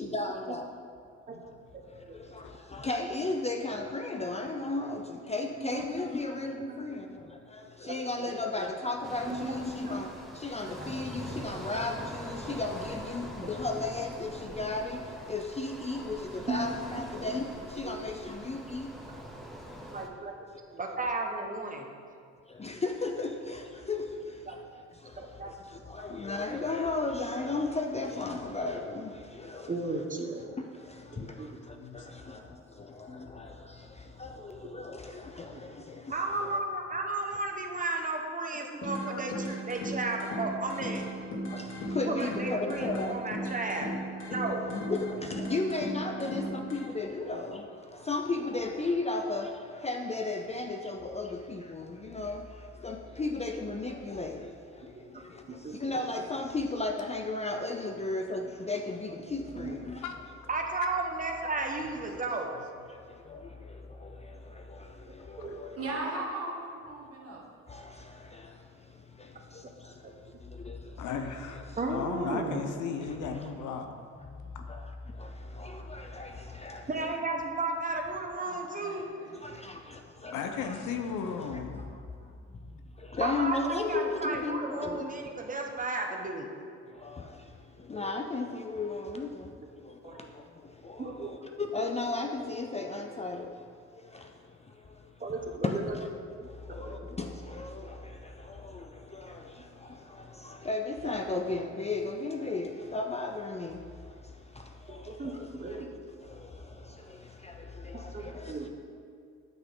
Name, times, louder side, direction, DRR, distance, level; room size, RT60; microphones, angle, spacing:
voice 1, 0.0-0.7 2.3-2.4 2.7-7.1 7.8-10.1 10.4-15.0 15.3-17.4 17.8-18.9 22.6-24.2 25.9-29.1 29.4-30.0 31.2-31.3 32.3-32.4 33.1-33.5 34.2-35.5 36.4-36.6 40.3-40.4 41.5-41.6 41.9-43.2 44.5-47.6 48.1-49.5 49.8-52.4 52.8-54.4 55.8-60.0 63.3-63.4 65.3-66.0 67.7-67.8 70.7-70.8 75.6-76.3 76.6-77.1 79.4-79.8 80.2-80.9 83.1-85.0 87.0-87.2 87.9-89.5 90.9-91.3 91.6-93.5 95.6-96.1 96.7-98.0 99.1-99.4 100.6-103.8 105.2-105.3 105.7-105.8 107.4-107.5 107.8-108.0 108.3-108.7, left 3 dB, 20° left, 3 dB, 0.5 m, -34 dB
sound 1, 9.0-20.1, equal, ahead, 1.0 m, -43 dB
voice 2, 16.5-17.3 17.8-18.0 19.9-21.9 24.5-24.6 25.2-25.5 29.7-30.4 31.1-31.5 35.5-35.6 36.1-41.0 42.1-44.0 44.3-44.6 54.9-55.2 55.6-55.7 59.6-59.9 60.5-62.5 65.4-65.6 71.8-72.6 76.9-79.0 83.2-86.5 90.0-90.2 91.0-91.5 95.2-95.9 96.8-97.0 104.9-105.9 108.1-108.7, right 2 dB, 25° right, 2 dB, 1.0 m, -34 dB
voice 3, 31.2-32.1 38.6-38.7 39.1-39.4 41.8-41.9 60.0-60.1 65.5-65.6 68.3-68.5 69.8-70.2 71.0-71.6 71.9-73.9 74.5-74.7 80.3-81.8, left 6 dB, 80° left, 6 dB, 0.8 m, -37 dB
sound 2, 38.8-46.8, right 1 dB, 45° left, 1.9 m, -37 dB
voice 4, 65.8-67.4 78.4-79.3, right 2 dB, 50° right, -2 dB, 1.8 m, -38 dB
9.0 x 5.9 x 3.8 m, 2.3 s
cardioid pair, 90°, 30 cm